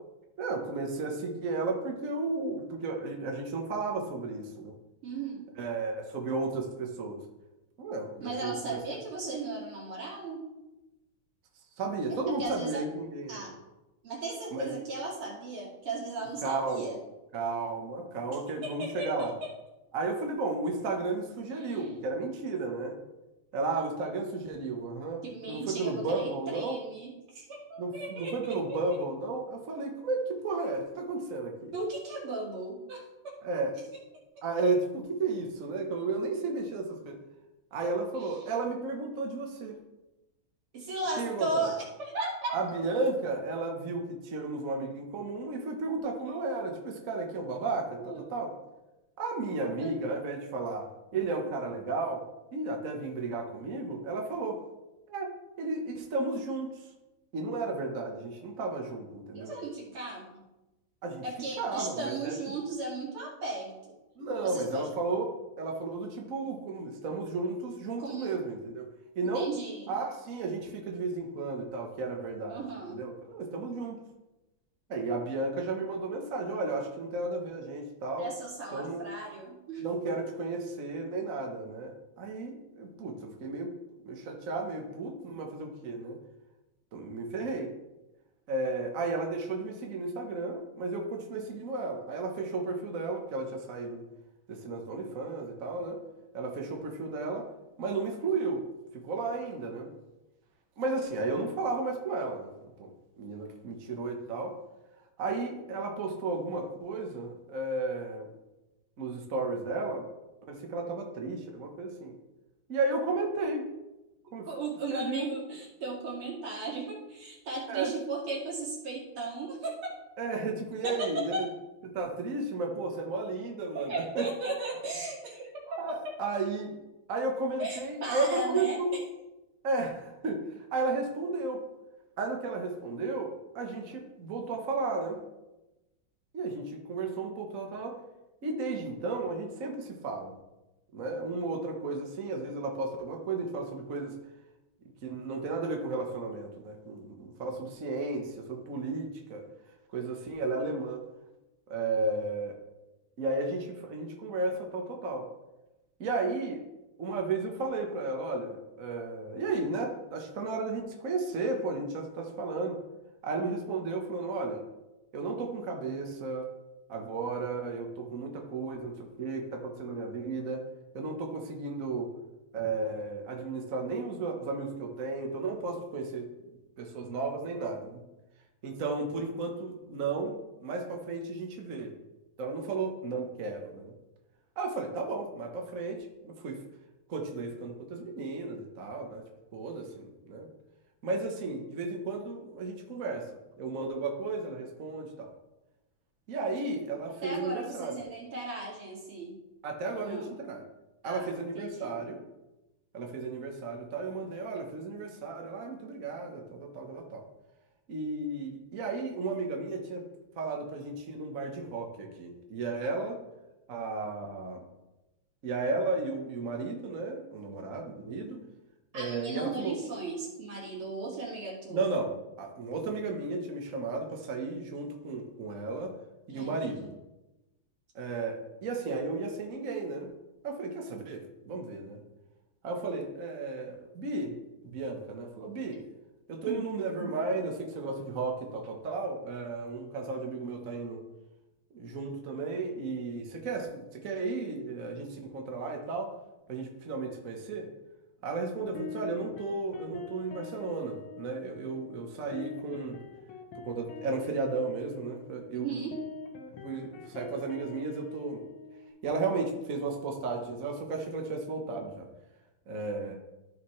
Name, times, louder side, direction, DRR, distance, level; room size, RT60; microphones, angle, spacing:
voice 1, 0.4-4.7 5.6-7.2 7.8-9.0 11.8-13.5 14.5-14.7 16.4-16.9 17.3-19.3 19.9-23.0 23.5-25.2 25.5-26.8 27.8-31.7 33.4-33.8 34.4-37.2 37.7-39.8 41.2-41.7 42.5-48.5 49.2-52.2 52.5-54.6 55.1-56.9 57.3-59.5 61.0-61.2 61.6-62.4 62.6-62.8 64.2-65.3 65.6-68.9 69.1-69.5 69.9-74.0 74.9-78.3 78.7-79.1 79.8-83.7 84.0-86.2 86.9-87.7 88.5-94.0 94.5-96.0 96.3-97.5 97.8-98.6 98.9-99.9 100.8-102.5 102.8-102.9 103.2-104.5 105.2-108.3 109.0-110.1 110.5-112.1 112.7-113.7 114.3-114.5 114.9-115.3 117.7-117.9 120.2-121.3 121.8-124.3 125.8-126.7 127.1-129.0 129.6-131.6 132.2-135.2 136.3-138.0 138.4-140.3 140.9-144.2 145.0-149.4 149.9-151.0 151.7-152.6 153.2-155.3 156.0-156.6 157.0-162.8 163.2-164.6 165.1-166.5 166.9-170.7 170.9-172.1 172.5-176.3 176.8-178.0 178.6-180.3 180.6-181.9 182.4-183.9 184.6-186.6 187.1-189.2 189.5-190.5 191.0-193.3 193.6-195.3 196.3-197.9 199.6-200.6 201.0-202.2 202.9-207.2 207.9-210.0 210.4-213.2 213.7-214.6 215.4-218.4 218.9-219.8 221.7-226.0 226.3-226.9 227.9-230.1 230.4-232.0 232.6-234.3 234.7-235.8 236.3-241.0 241.7-246.1 246.5-247.7 248.2-253.0 253.6-255.7 256.6-258.4 259.0-262.1 262.7-263.2, right 3 dB, 45° right, 2 dB, 1.4 m, -33 dB
voice 2, 5.0-5.5 8.2-10.4 12.3-12.8 13.3-13.5 14.0-17.0 18.3-19.5 21.6-21.8 25.2-28.6 31.7-33.3 40.7-42.6 47.9-48.2 49.8-49.9 59.3-60.4 61.2-63.9 64.4-64.9 68.0-68.3 69.3-69.9 72.5-73.0 78.2-80.1 85.3-85.4 114.4-120.0 120.8-121.5 123.9-126.3 127.6-129.0 197.2-199.4 199.9-200.3 201.0-201.9 218.9-221.9 226.3-226.8 236.5-237.1 255.5-256.0, right 3 dB, 85° right, -3 dB, 3.1 m, -36 dB
sound 1, 248.6-258.9, left 4 dB, 85° left, 1.9 m, -45 dB
14.0 x 5.2 x 3.2 m, 0.99 s
omnidirectional pair, 2.3 m